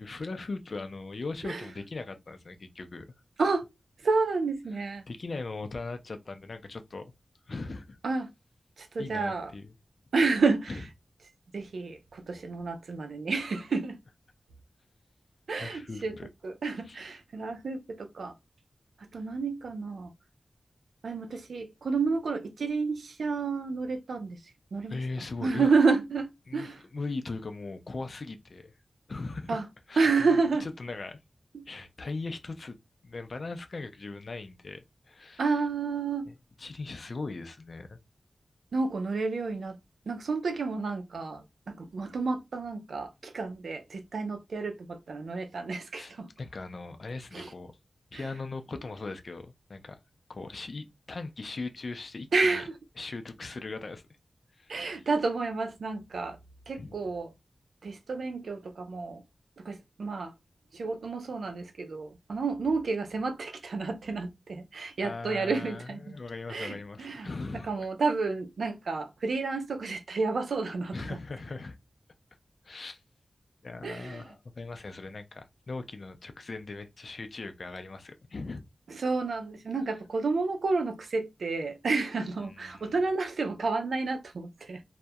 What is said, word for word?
フラフープ、あの、幼少期もできなかったんですね、結局。あ、そうなんですね。できないまま大人になっちゃったんで、なんかちょっとあ、ちょっといいじゃあ、ぜひ今年の夏までに習得。フラフープとか、あと何かな。あ、でも私、子供の頃一輪車乗れたんですよ。乗れましえー、た。すごい。無理というかもう怖すぎてあ、ちょっとなんかタイヤ一つ、ね、バランス感覚自分ないんで、あー、一輪車すごいですね。なんか乗れるようになっなんかその時もなんか、なんかまとまったなんか期間で絶対乗ってやると思ったら乗れたんですけど。なんかあの、あれですね、こう、ピアノのこともそうですけど、なんかこう、し短期集中して一気に習得する方ですね。だと思います。なんか結構テスト勉強とかもとかまあ仕事もそうなんですけど、あの納期が迫ってきたなってなってやっとやるみたいな。あー、わかります、わかります。なんかもう多分なんかフリーランスとか絶対やばそうだなと思って。いやー、わかりますね。それなんか、納期の直前でめっちゃ集中力上がりますよね。そうなんですよ。なんかやっぱ子供の頃の癖ってあうの大ん。人になっても変わんないなと思って。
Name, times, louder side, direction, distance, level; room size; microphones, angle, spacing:
voice 1, 0.0-3.1 5.1-7.0 7.5-8.0 9.0-9.7 10.7-10.8 15.6-16.3 16.9-17.0 24.9-25.7 26.5-28.7 29.1-29.6 29.9-30.3 30.6-31.2 31.7-32.7 33.0-35.5 36.3-36.4 36.6-38.0 45.9-46.1 46.4-47.7 48.1-50.0 50.3-52.6 53.0-54.0 54.6-55.0 56.7-57.0 65.0-67.7 70.9-71.8 72.6-73.0 73.6-78.6 82.5-83.0, left 3 dB, 65° left, 0.4 m, -39 dB
voice 2, 4.0-5.0 8.0-8.3 8.8-9.5 10.1-10.8 11.5-14.0 15.5-16.2 16.4-18.3 19.1-20.1 21.0-24.4 24.7-25.0 25.4-26.8 29.5-29.7 30.0-30.7 31.5-31.6 35.4-36.3 38.7-39.8 40.1-46.3 47.3-47.5 48.1-48.3 52.3-52.8 54.7-56.4 56.7-57.3 57.8-59.2 59.6-60.3 60.7-66.2 66.5-67.3 67.7-71.2 73.8-74.2 78.9-84.8, right 4 dB, 90° right, 0.4 m, -30 dB
2.3 x 2.1 x 2.6 m
cardioid pair, 55°, 0 cm